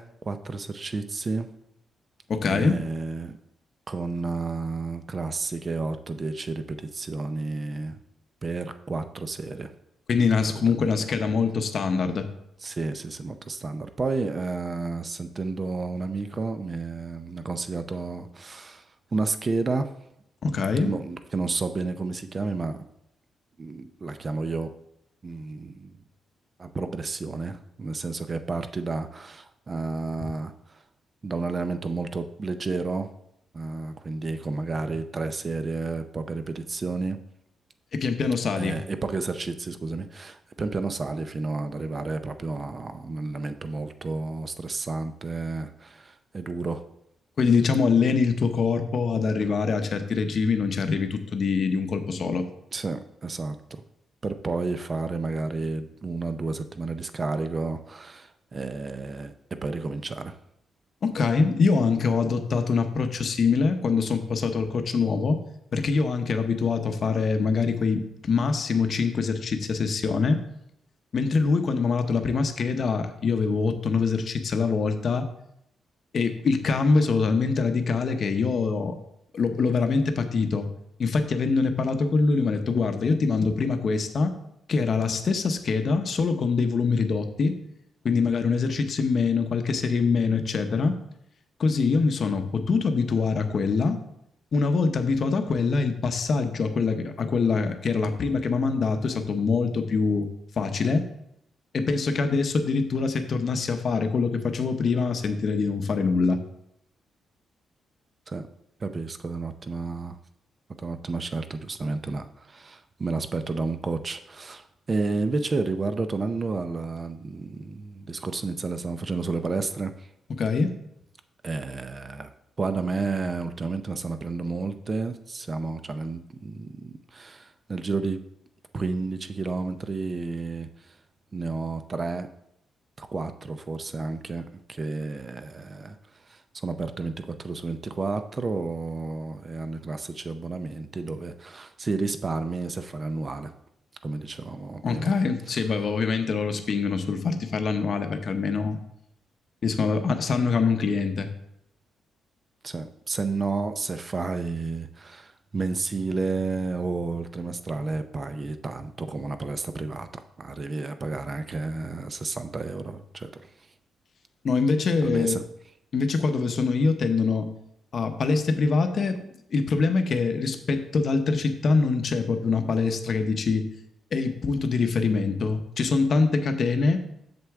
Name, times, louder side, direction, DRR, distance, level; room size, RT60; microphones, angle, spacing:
voice 1, 0.0-1.5 2.5-3.4 3.9-8.0 8.4-9.7 12.6-18.9 19.1-19.9 20.8-22.9 23.6-24.7 25.2-26.0 26.6-30.8 31.2-33.1 33.5-37.2 38.6-46.8 52.7-53.8 54.2-59.3 59.6-60.4 108.3-108.5 108.8-110.2 110.8-120.1 121.4-122.3 122.6-128.2 128.7-130.9 131.3-132.3 133.0-136.0 136.3-143.5 144.0-145.1 152.6-163.3 165.0-165.4, right 3 dB, 30° right, 10 dB, 0.5 m, -31 dB
voice 2, 2.3-2.8 10.1-12.3 20.4-20.9 37.9-38.8 47.4-52.4 61.0-65.4 65.7-70.4 71.1-75.3 76.1-79.0 79.3-80.7 81.0-84.3 84.7-87.6 88.0-90.9 91.6-94.0 94.5-100.3 100.6-101.0 101.7-106.4 120.4-120.8 144.8-148.8 149.6-151.3 164.4-165.3 165.9-167.5 167.9-169.2 169.5-173.7 174.1-177.0, left 4 dB, 45° left, 7 dB, 0.8 m, -24 dB
7.9 x 6.8 x 3.5 m, 0.79 s
cardioid pair, 140°, 0 cm